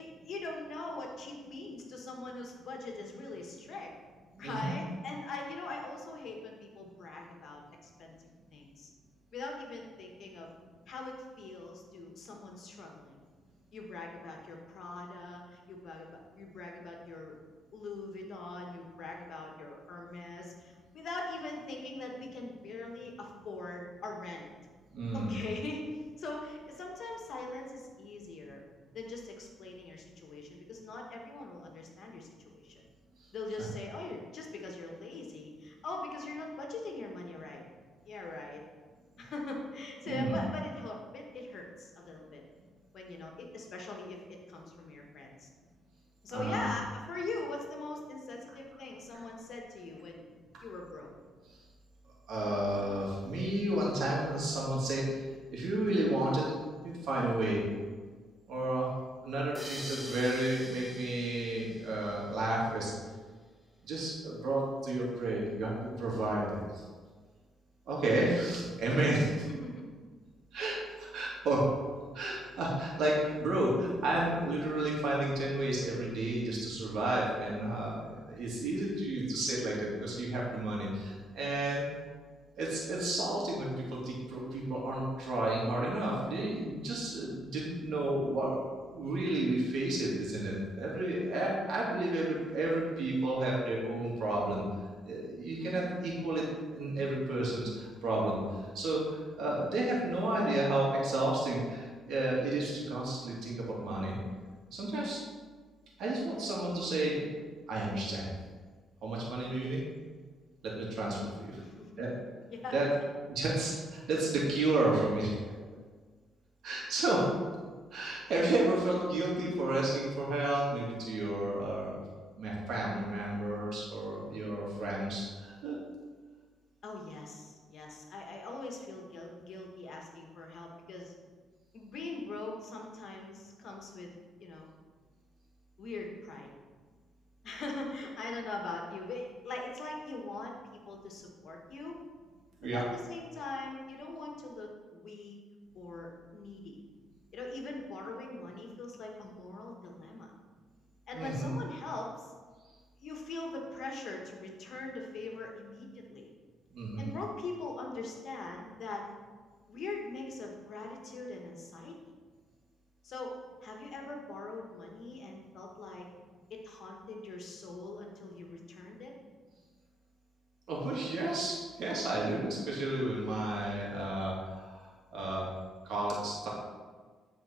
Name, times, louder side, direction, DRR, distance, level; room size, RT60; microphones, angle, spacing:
voice 1, 0.0-3.9 4.4-8.1 8.5-8.9 9.3-10.5 10.9-13.2 13.7-17.4 17.7-24.4 25.1-28.6 28.9-32.8 33.3-37.6 38.0-38.6 39.2-42.4 42.9-45.5 46.2-50.2 50.6-51.1 69.4-69.8 95.6-95.9 111.6-112.0 112.5-112.7 126.8-131.1 131.7-134.1 134.4-134.7 135.8-136.5 137.4-142.0 142.7-145.3 145.7-146.8 147.3-150.3 151.1-152.3 153.0-156.3 157.0-159.1 159.7-162.2 163.0-163.3 163.6-166.1 166.5-169.1, left 2 dB, 65° left, 1 dB, 1.5 m, -42 dB
voice 2, 4.4-4.7 24.9-25.3 33.6-33.7 40.1-40.4 46.3-46.8 52.3-55.2 55.5-56.5 56.8-57.6 58.5-58.9 59.2-62.9 63.8-66.8 67.9-69.5 70.5-71.7 72.1-81.8 82.6-94.6 95.0-96.4 96.7-104.2 104.7-105.2 106.0-107.2 107.7-108.3 109.0-109.8 110.6-111.6 112.0-112.1 112.7-112.9 113.3-115.5 116.6-117.3 117.9-122.0 122.4-125.8 142.6-142.8 151.1-151.5 156.7-157.0 170.7-174.8 175.1-175.5 175.8-176.5, right 1 dB, 75° right, -4 dB, 2.5 m, -32 dB
sound 1, 59.5-62.9, equal, ahead, 1.1 m, -46 dB
10.5 x 4.7 x 4.4 m, 1.5 s
cardioid pair, 90°, 0 cm